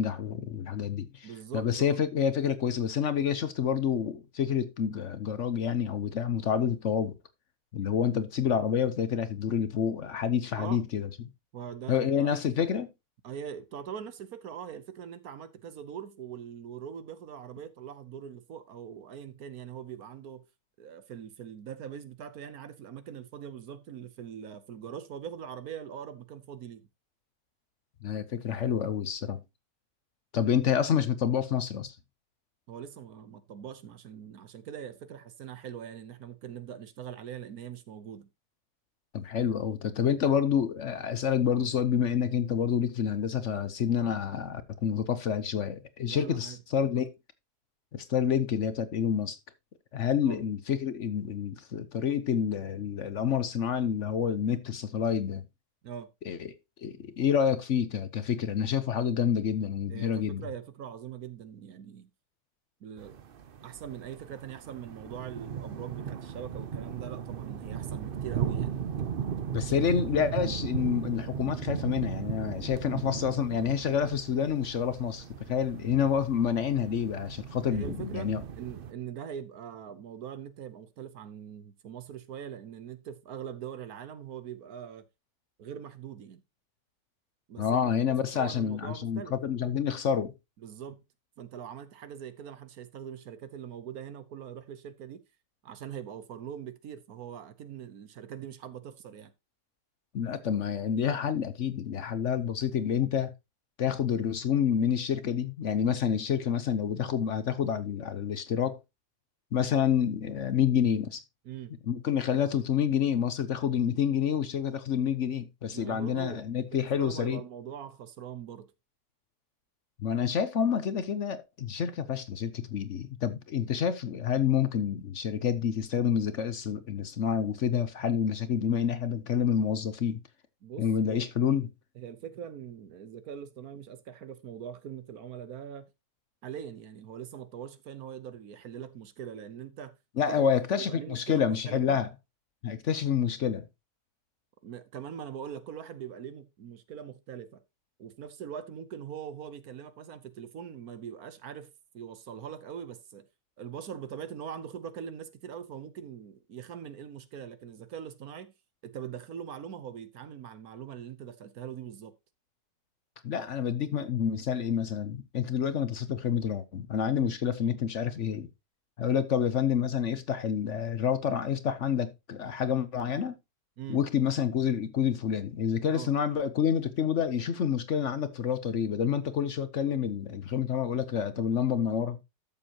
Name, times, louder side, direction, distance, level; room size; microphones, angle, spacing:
voice 1, 0.0-7.1 7.7-11.1 11.9-12.9 28.0-29.4 30.3-31.9 39.1-47.1 47.9-49.4 49.9-55.4 56.3-56.5 56.8-60.4 69.5-78.4 87.6-90.3 100.1-103.3 103.8-108.8 109.5-111.2 111.8-117.4 120.0-130.2 130.8-131.7 140.2-142.1 142.6-143.6 163.2-168.5 169.0-173.4 173.9-182.2, left 8 dB, 55° left, 1.0 m, -28 dB
voice 2, 1.2-2.0 10.6-10.8 11.5-12.3 13.2-20.4 20.8-26.8 32.7-38.3 46.0-47.0 50.2-50.4 55.8-56.1 59.9-62.1 62.8-63.2 63.6-68.7 77.7-85.1 85.6-86.4 87.5-89.4 90.6-91.0 91.4-95.2 95.6-99.3 111.4-111.7 115.7-118.7 130.6-131.3 131.9-135.9 136.4-140.0 140.3-140.5 140.8-142.0 144.6-147.6 148.0-153.3 153.6-158.5 158.8-162.1 167.2-167.4 173.8-174.0 175.9-176.1, right 8 dB, 70° right, 1.4 m, -42 dB
Kid in distance, 63.0-78.9, right 8 dB, 50° right, 0.6 m, -37 dB
13.0 x 7.0 x 2.9 m
omnidirectional pair, 1.6 m